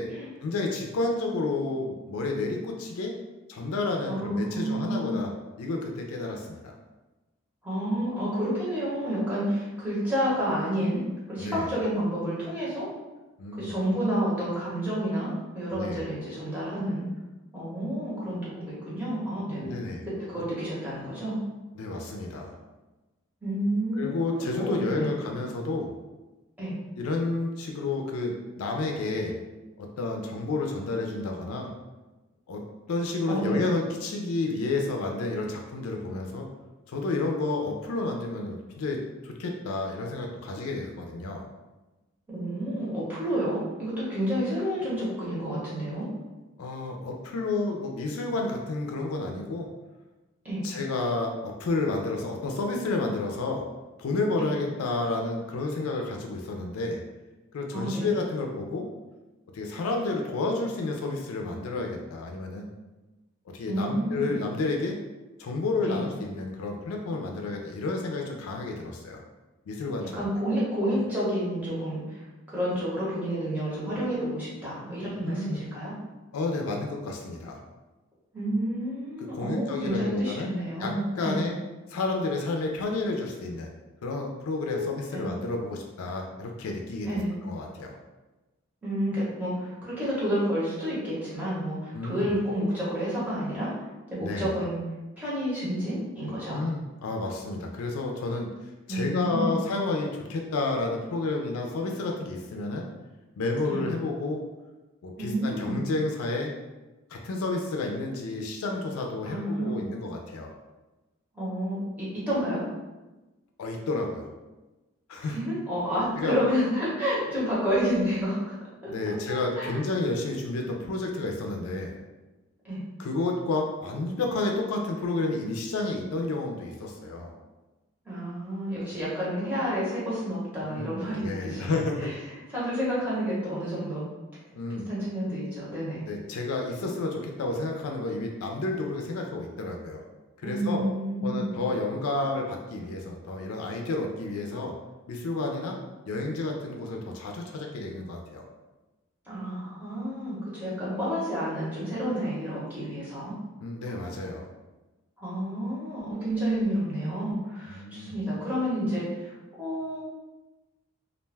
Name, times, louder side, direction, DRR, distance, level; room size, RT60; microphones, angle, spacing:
voice 1, 0.4-3.1 3.5-5.3 5.6-6.7 11.4-11.7 13.4-13.7 15.7-16.1 19.6-20.0 21.8-22.5 24.0-25.9 27.0-29.3 29.8-31.7 32.5-32.6 32.9-36.5 36.9-41.4 46.6-49.7 50.6-53.6 54.0-57.0 57.5-58.9 59.5-62.7 63.5-65.0 65.4-69.2 69.7-70.3 75.2-75.6 76.3-77.6 79.2-80.5 80.8-81.6 81.9-83.7 84.0-87.1 87.4-87.9 91.9-92.3 94.2-94.5 96.5-102.8 103.4-104.4 105.0-106.5 107.1-110.5 113.6-114.3 115.1-115.4 116.2-116.4 118.9-122.0 123.0-127.3 130.6-132.2 134.5-134.9 136.1-140.0 140.4-140.8 141.2-144.7 145.1-145.8 146.1-148.4 153.6-154.5 157.7-158.1, left 3 dB, 85° left, 1 dB, 0.4 m, -30 dB
voice 2, 4.1-5.2 7.6-12.9 13.6-17.1 17.5-19.8 20.1-21.4 23.4-25.1 26.6-26.7 33.3-33.6 42.3-46.1 50.4-50.6 54.4-54.5 57.7-58.1 63.7-64.3 65.8-66.0 70.1-75.9 78.3-81.5 84.7-85.3 87.0-87.4 88.8-93.7 94.1-94.7 95.2-96.6 98.9-99.6 103.7-103.8 105.2-105.8 109.2-109.8 111.3-112.7 115.2-118.6 118.8-118.9 119.3-119.8 122.6-122.8 128.0-131.7 132.0-132.1 132.5-134.1 134.8-136.0 140.4-141.5 149.2-153.4 155.2-159.3 159.6-160.0, equal, 10° right, -9 dB, 0.9 m, -30 dB
2.4 x 2.2 x 3.3 m, 1.1 s
head